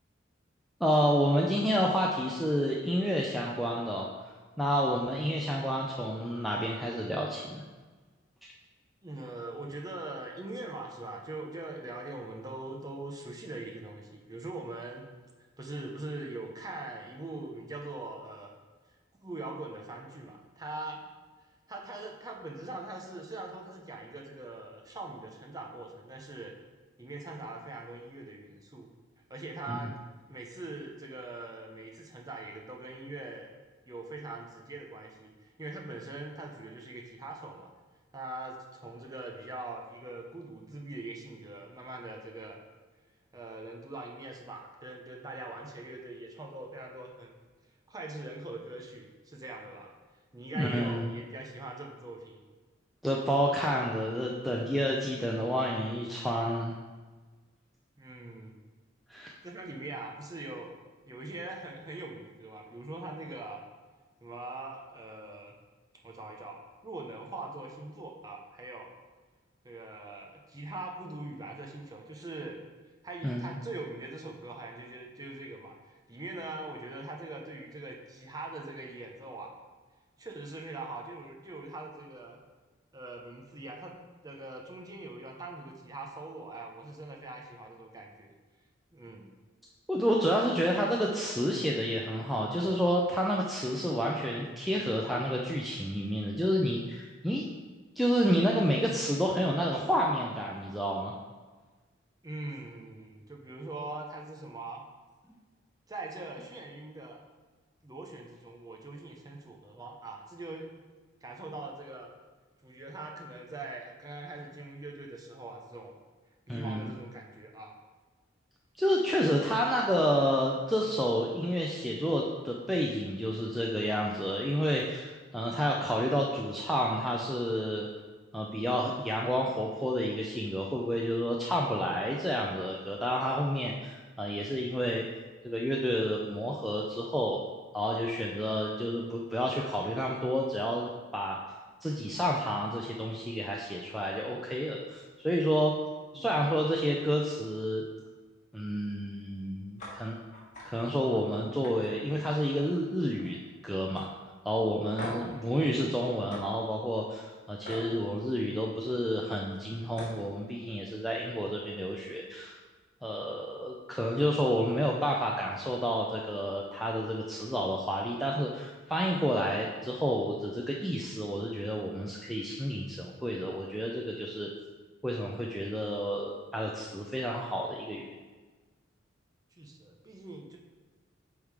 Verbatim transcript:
呃，我们今天的话题是音乐相关的，那我们音乐相关从哪边开始聊起呢？呃，我觉得音乐嘛，是吧？就就要聊一点我们都都熟悉的一些东西，比如说我们不是不是有看一部名叫做呃酷摇滚的番剧嘛？它它它它本质上它是虽然说它是讲一个这个少女的成长过程，但是里面掺杂了非常多音乐的元素，而且它嗯每次这个每一次成长也都跟音乐有非常直接的关系，因为它本身它主角就是一个吉他手嘛。他从这个比较一个孤独自闭的一个性格，慢慢的这个呃能独当一面是吧？跟跟大家玩起了乐队，也创作了非常多很脍炙人口的歌曲，是这样的吧？你应该也有也比嗯，较喜欢这部作品。这包看的，这等第二季等的望眼欲穿。嗯，在这里面啊，不是有有一些很很有名的吧？比如说他那个什么呃，我找一找，若能化作星座啊，还有这个吉他孤独与蓝色星球，就是他他最有嗯名的这首歌，好像就是就是这个吧。里面呢，我觉得他这个对于这个吉他的这个演奏啊，确实是非常好，就如就如他的这个呃名字一样，他这个中间有一段单独的吉他 solo，哎呀，我是真的非常喜欢这种感觉。嗯我我主要是觉得他这个词写的也很好，就是说他那个词是完全贴合他那个剧情里面的，就是你你就是你那个每个词都很有那个画面感，你知道吗？嗯，就比如说他是什么，在这眩晕的螺旋之中，我究竟身处何方啊？这就感受到了这个主角他可能在刚刚开始进入乐队的时候啊，这种迷茫的这种嗯。感觉啊。就是确实他那个这首音乐写作的背景就是这个样子，因为呃他要考虑到主唱他是呃比较阳光活泼的一个性格，会不会就是说唱不来这样子的歌？当然他后面呃也是因为这个乐队的磨合之后，然后就选择就是不不要去考虑那么多，只要把自己擅长的这些东西给他写出来就 OK 了。所以说，虽然说这些歌词。嗯，可能可能说我们作为，因为它是一个日日语歌嘛，然后我们母语是中文，然后包括呃，其实我们日语都不是很精通，我们毕竟也是在英国这边留学，呃，可能就是说我们没有办法感受到这个它的这个词藻的华丽，但是翻译过来之后的这个意思，我是觉得我们是可以心领神会的。我觉得这个就是为什么会觉得它的词非常好的一个原因。确实，毕竟就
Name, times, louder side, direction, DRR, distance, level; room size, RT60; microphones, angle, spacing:
voice 1, 0.8-4.3 4.6-7.6 29.7-29.9 50.5-51.0 53.0-56.7 59.1-59.3 73.2-73.6 89.9-97.4 98.0-101.1 116.5-116.9 118.8-127.9 128.3-135.0 135.4-137.4 137.7-141.4 141.8-145.7 146.1-147.8 148.5-150.2 150.6-153.4 153.6-154.1 154.4-162.6 163.0-174.5 175.0-178.2, equal, ahead, -3 dB, 0.5 m, -30 dB
voice 2, 9.0-15.0 15.6-18.6 19.2-21.0 21.7-26.5 27.0-28.9 29.3-29.9 30.3-33.5 33.9-37.7 38.1-42.6 43.3-47.3 47.9-49.9 50.3-52.4 58.0-58.6 59.4-60.7 61.1-63.6 64.2-65.6 66.0-68.9 69.6-72.6 73.0-79.5 80.2-82.4 82.9-83.9 84.2-88.3 88.9-89.3 102.2-104.8 105.9-107.2 107.8-110.8 111.2-112.1 112.6-116.0 116.5-117.8 146.1-146.3 155.2-155.6 179.6-180.6, right 2 dB, 20° right, 0 dB, 0.8 m, -42 dB
sound 1, 149.8-150.0 150.3-150.7 151.1-151.2 151.6-152.8 153.1-153.5 153.9-154.1 155.0-155.3 156.3-156.4 157.7-157.9 159.5-159.6 159.9-160.2, left 1 dB, 40° left, 1.4 m, -41 dB
8.0 x 3.7 x 4.8 m, 1.3 s
head